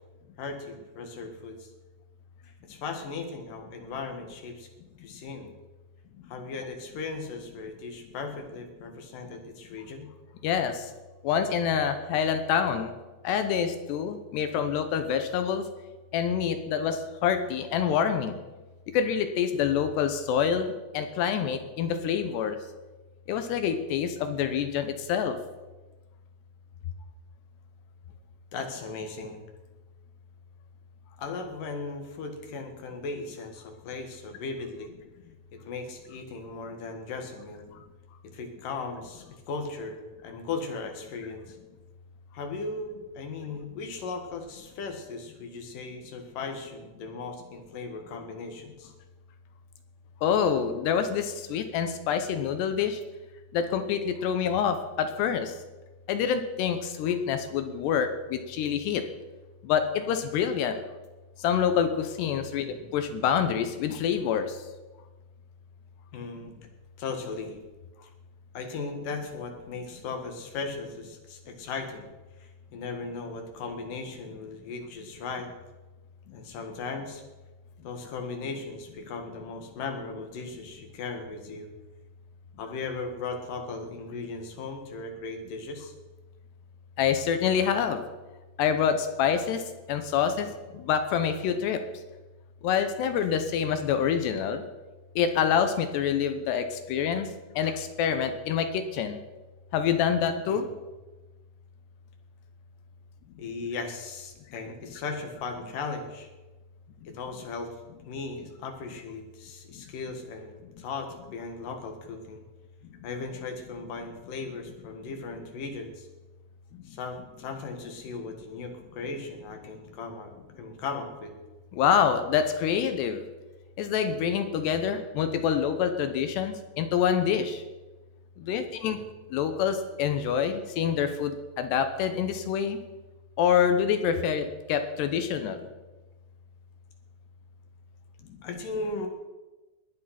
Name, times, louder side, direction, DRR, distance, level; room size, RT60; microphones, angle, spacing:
voice 1, 0.4-1.7 2.6-4.7 5.0-5.5 6.3-10.1 28.5-29.4 31.2-34.9 35.5-37.7 38.3-41.6 42.3-48.9 62.5-62.8 66.1-66.5 67.0-67.6 68.0-68.1 68.5-72.1 72.4-75.5 76.3-77.2 77.8-81.7 82.6-85.9 90.4-90.6 97.6-97.8 100.5-100.7 103.4-106.3 107.0-107.7 108.1-112.4 113.0-116.1 116.8-120.3 120.6-121.3 128.9-129.1 138.4-139.1, left 4 dB, 55° left, 4 dB, 3.0 m, -37 dB
voice 2, 10.4-10.9 11.2-12.9 13.2-15.6 16.1-18.3 18.9-22.6 23.3-25.4 50.2-53.0 53.5-55.5 56.1-59.0 59.6-60.8 61.4-64.6 87.0-88.0 88.6-89.6 89.9-90.5 90.7-91.8 92.6-94.6 95.2-97.3 97.6-99.2 99.7-100.7 109.8-109.9 116.7-116.8 121.7-123.3 123.8-127.6 128.4-129.0 129.3-132.8 133.4-135.6, left 8 dB, 75° left, 9 dB, 3.0 m, -26 dB
21.0 x 9.3 x 5.9 m, 1.2 s
omnidirectional pair, 5.0 m